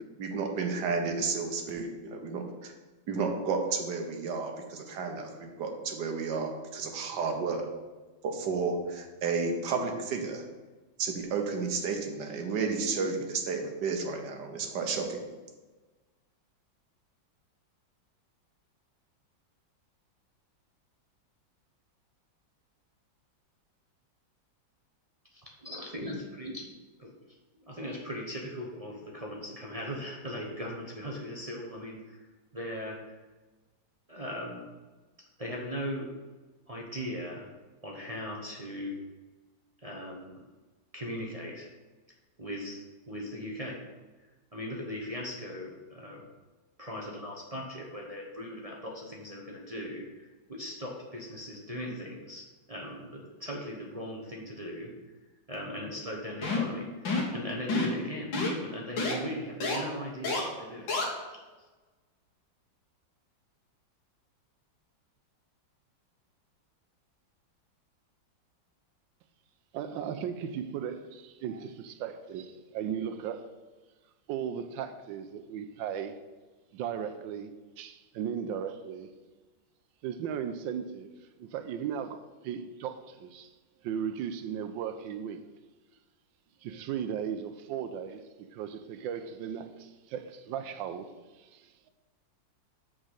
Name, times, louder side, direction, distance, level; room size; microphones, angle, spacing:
voice 1, 0.2-2.7 3.1-7.7 8.2-10.4 11.0-15.2, right 4 dB, 70° right, 1.6 m, -32 dB
voice 2, 25.3-26.5 27.0-27.1 27.7-32.3 32.5-33.2 34.1-34.6 35.4-36.1 36.7-37.6 37.8-39.0 39.8-40.4 40.9-41.7 42.4-42.8 43.1-43.8 44.5-46.3 46.8-54.9 55.5-60.9 61.6-61.7, equal, 30° right, 0.7 m, -39 dB
sound 1, 56.4-56.7 57.1-57.3 57.7-58.0 58.3-58.5 59.0-59.1 59.6-59.8 60.2-60.4 60.9-61.0, left 3 dB, 85° left, 2.3 m, -28 dB
voice 3, 69.7-73.4 74.3-76.2 76.7-77.5 77.8-79.1 80.0-81.1 81.4-83.5 83.8-85.4 86.6-88.2 88.5-91.9, right 8 dB, 85° right, 1.3 m, -36 dB
6.2 x 5.2 x 6.5 m
omnidirectional pair, 2.0 m